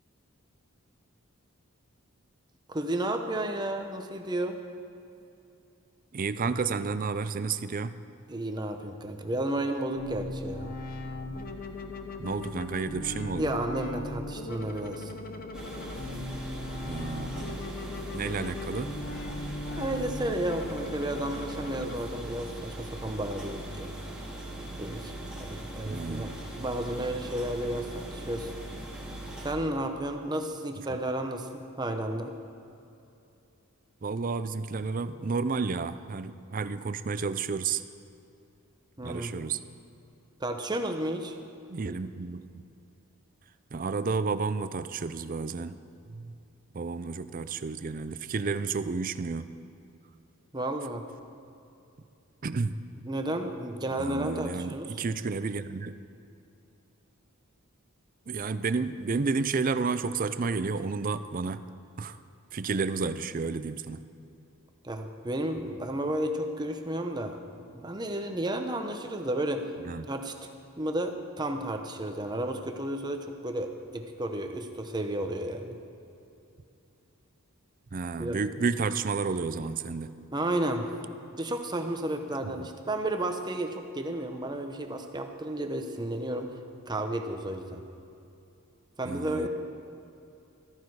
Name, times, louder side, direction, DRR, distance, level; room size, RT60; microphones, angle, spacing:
voice 1, 2.7-4.6 8.3-10.7 13.4-15.1 19.8-23.9 24.8-25.1 25.4-28.5 29.4-32.3 39.0-39.4 40.4-41.4 50.5-51.0 53.0-55.0 64.8-69.7 70.1-70.3 70.8-75.8 78.2-78.4 80.3-80.9 81.4-86.5 86.9-87.8 89.0-89.5, right 1 dB, 20° right, 5 dB, 0.8 m, -32 dB
voice 2, 6.1-7.9 12.2-13.5 16.8-17.6 18.1-18.9 25.8-26.3 34.0-37.8 39.0-39.6 41.7-42.4 43.7-45.8 46.1-46.3 46.7-49.5 52.4-52.8 54.0-55.9 58.3-61.6 62.0-62.2 62.5-64.0 69.8-70.1 77.9-80.1 82.6-82.7 89.1-89.5, right 4 dB, 40° right, 13 dB, 0.4 m, -31 dB
sound 1, 10.0-22.0, left 2 dB, 40° left, 0.8 m, -39 dB
sound 2, 15.5-29.5, right 1 dB, 5° right, 2.0 m, -40 dB
14.5 x 14.0 x 4.8 m, 2.7 s
head